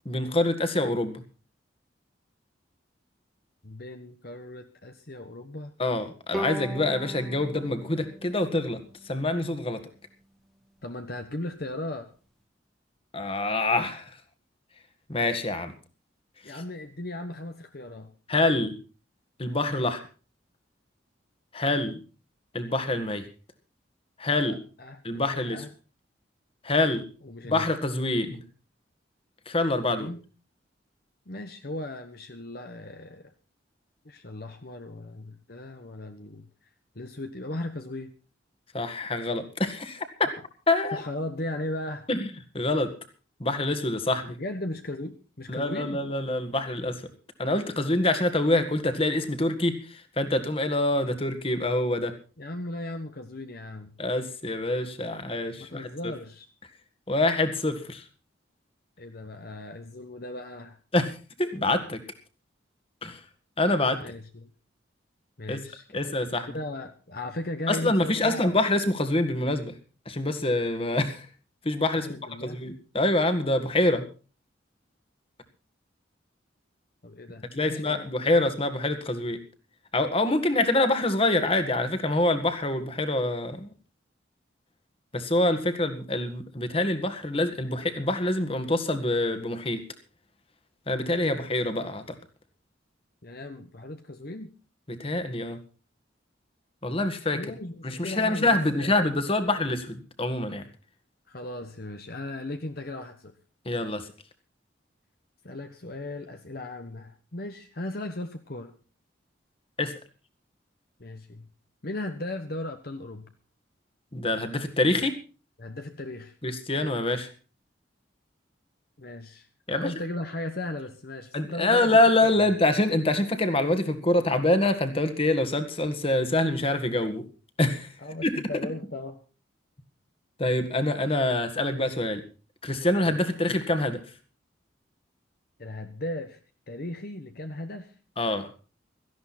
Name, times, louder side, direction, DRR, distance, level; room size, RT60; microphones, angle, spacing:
voice 1, 0.1-1.2 5.8-9.8 13.1-14.1 15.1-15.7 16.5-16.6 18.3-18.8 19.4-20.0 21.5-22.0 22.5-23.3 24.2-24.6 25.0-25.6 26.6-27.1 27.4-28.4 29.5-30.1 38.7-40.0 40.7-41.0 42.1-42.3 42.5-42.9 43.4-44.4 45.5-47.0 47.4-52.1 54.0-56.1 57.1-58.0 60.9-62.0 63.0-63.2 63.6-64.0 65.5-65.6 65.9-66.6 67.7-69.8 70.1-71.3 71.6-72.1 72.4-74.1 77.5-79.4 79.9-83.7 85.1-89.8 90.9-92.0 94.9-95.6 96.8-97.4 97.8-100.6 103.7-104.1 109.8-109.9 114.1-115.2 116.4-117.3 119.7-119.9 121.3-127.3 127.6-127.9 128.2-128.3 130.4-132.2 132.6-134.0 138.2-138.5, left 2 dB, 30° left, 8 dB, 1.9 m, -26 dB
voice 2, 3.6-5.7 10.8-12.1 16.4-18.1 24.4-25.7 27.2-27.7 29.9-30.2 31.3-33.3 34.0-36.5 36.9-38.1 40.9-42.1 44.4-46.0 52.4-53.9 55.6-56.5 59.0-60.8 64.0-64.5 65.4-66.3 66.5-68.5 71.9-72.6 77.0-78.0 93.2-94.5 97.3-98.9 101.3-103.3 105.4-108.7 111.0-111.5 111.8-113.3 115.6-116.3 119.0-121.9 122.2-122.4 128.0-129.2 135.6-136.4 136.7-137.9, left 1 dB, 55° left, 6 dB, 1.3 m, -37 dB
Bowed string instrument, 6.3-9.7, equal, ahead, 1.2 m, -39 dB
17.5 x 14.0 x 4.3 m, 0.35 s
head